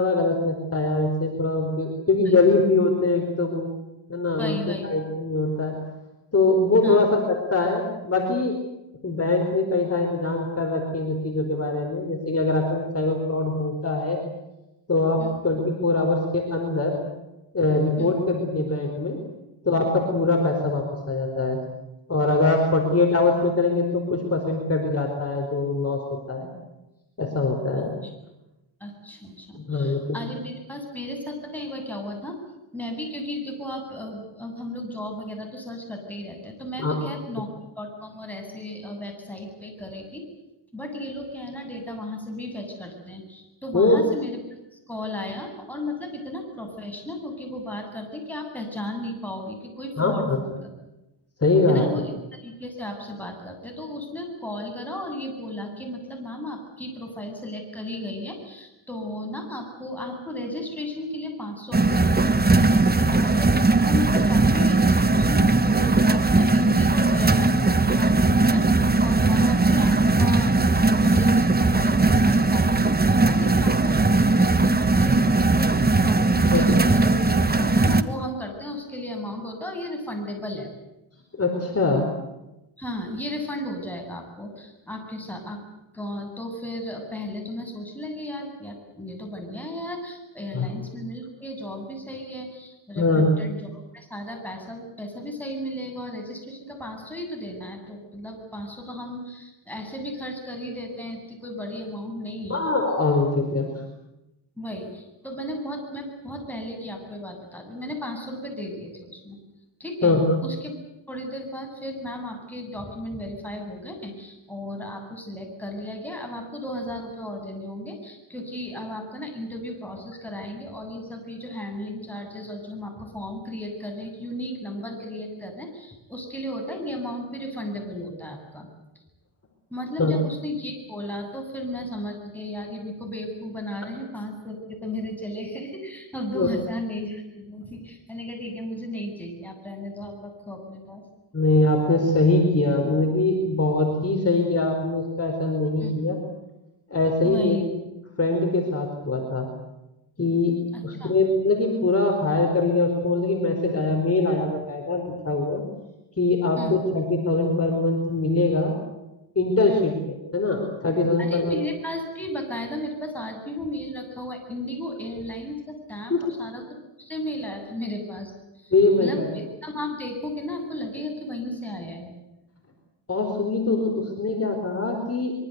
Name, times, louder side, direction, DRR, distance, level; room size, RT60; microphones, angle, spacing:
voice 1, 0.0-3.7 4.1-5.8 6.3-8.5 9.0-14.2 14.9-16.9 17.5-19.2 19.6-21.6 22.1-26.0 26.3-26.5 27.2-27.9 29.5-30.2 36.8-37.0 43.7-44.0 50.0-50.4 51.4-51.8 76.5-76.7 81.4-82.1 90.5-90.7 93.0-93.3 102.5-103.7 110.0-110.4 130.0-130.1 136.3-136.5 141.3-146.2 146.9-147.7 148.2-149.5 150.2-150.6 150.8-155.6 156.2-158.7 159.3-161.5 166.1-166.2 168.7-169.3 173.1-175.3, left 3 dB, 30° left, 2 dB, 4.7 m, -22 dB
voice 2, 4.4-5.0 6.8-7.0 15.2-15.4 18.0-18.2 27.7-28.1 28.8-32.4 32.7-40.3 40.7-44.4 44.7-50.7 51.7-52.1 52.4-80.7 82.8-85.6 85.9-102.6 104.6-109.4 109.8-110.7 111.1-128.7 129.7-141.0 145.8-145.9 147.2-147.6 150.7-151.1 156.6-156.8 159.6-159.9 161.2-168.7 169.0-172.1, left 1 dB, 5° left, 2 dB, 7.9 m, -35 dB
sound 1, 61.7-78.0, right 2 dB, 20° right, 1.4 m, -19 dB
24.5 x 23.5 x 8.2 m, 0.94 s
cardioid pair, 100°, 47 cm